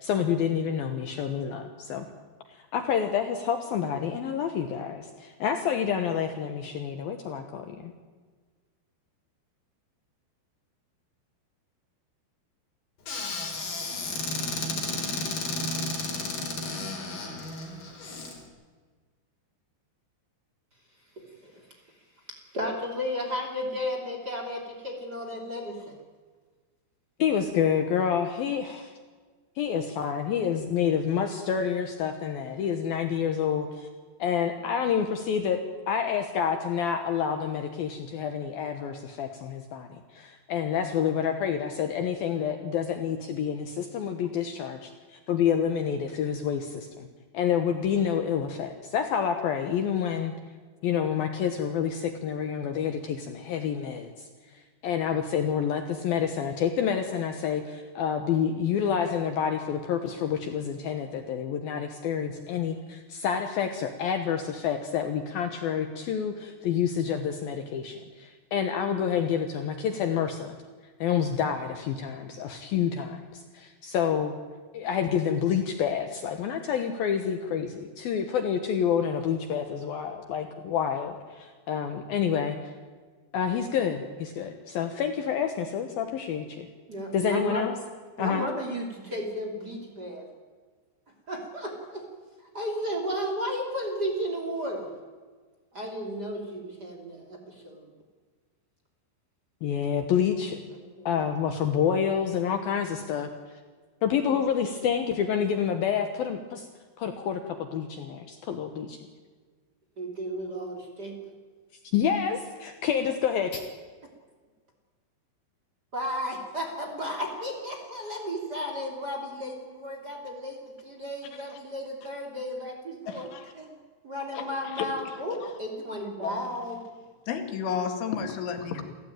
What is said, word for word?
someone who didn't even know me showed me love. So I pray that that has helped somebody, and I love you guys. And I saw you down there laughing at me, Shanita. Wait till I call you. Doctor Leah, how did Dad make out after taking all that medicine? He was good, girl. He he is fine. He is made of much sturdier stuff than that. He is ninety years old. And I don't even perceive that. I asked God to not allow the medication to have any adverse effects on his body. And that's really what I prayed. I said anything that doesn't need to be in his system would be discharged, would be eliminated through his waste system. And there would be no ill effects. That's how I pray. Even when, you know, when my kids were really sick when they were younger, they had to take some heavy meds. And I would say, Lord, let this medicine, I take the medicine, I say, uh, be utilized in their body for the purpose for which it was intended, that they would not experience any side effects or adverse effects that would be contrary to the usage of this medication. And I would go ahead and give it to them. My kids had MRSA. They almost died a few times, a few times. So I had to give them bleach baths. Like when I tell you crazy, crazy. Two, putting your two-year-old in a bleach bath is wild, like wild. Um, anyway. Uh, he's good. He's good. So thank you for asking, sis. I appreciate you. Yeah. Does anyone else? My uh-huh. mother used to take them bleach bath. I said, well, why you putting bleach in the water? I didn't know she was having that episode. Yeah, bleach. Uh, well, for boils and all kinds of stuff. For people who really stink, if you're going to give them a bath, put them, put a quarter cup of bleach in there. Just put a little bleach in. And get rid of all the stink. Yes. Candace, go ahead. Bye. Bye. Let me sign in. I'll be late for work. I've been late for two days. I'll be late the third day. Like before. Running my mouth. eight twenty-five. Thank you all so much for letting me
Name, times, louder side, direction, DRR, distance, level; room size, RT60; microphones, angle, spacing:
voice 1, 0.0-2.1 2.7-7.9 27.2-28.9 29.6-33.9 34.2-35.6 35.9-47.1 47.3-50.3 50.8-70.6 71.0-74.3 74.7-82.7 83.3-86.7 87.1-87.7 88.2-88.5 99.6-100.6 101.1-103.3 104.0-106.7 107.0-109.1 111.9-113.6, left 8 dB, 65° left, 6 dB, 2.6 m, -28 dB
Squeak / Cupboard open or close, 13.1-18.3, left 3 dB, 50° left, 5.4 m, -32 dB
voice 2, 21.2-21.6 22.5-26.0 86.9-87.6 88.2-90.3 91.3-92.0 92.5-94.9 95.7-97.9 100.7-101.3 104.3-104.7 110.0-111.2 115.9-123.3 123.6-123.8 124.0-126.8, equal, 25° right, 2 dB, 2.9 m, -34 dB
voice 3, 123.1-123.5 124.4-125.5 126.2-126.6 127.3-128.8, left 7 dB, 90° left, 5 dB, 4.6 m, -33 dB
27.5 x 15.0 x 9.2 m, 1.5 s
omnidirectional pair, 5.3 m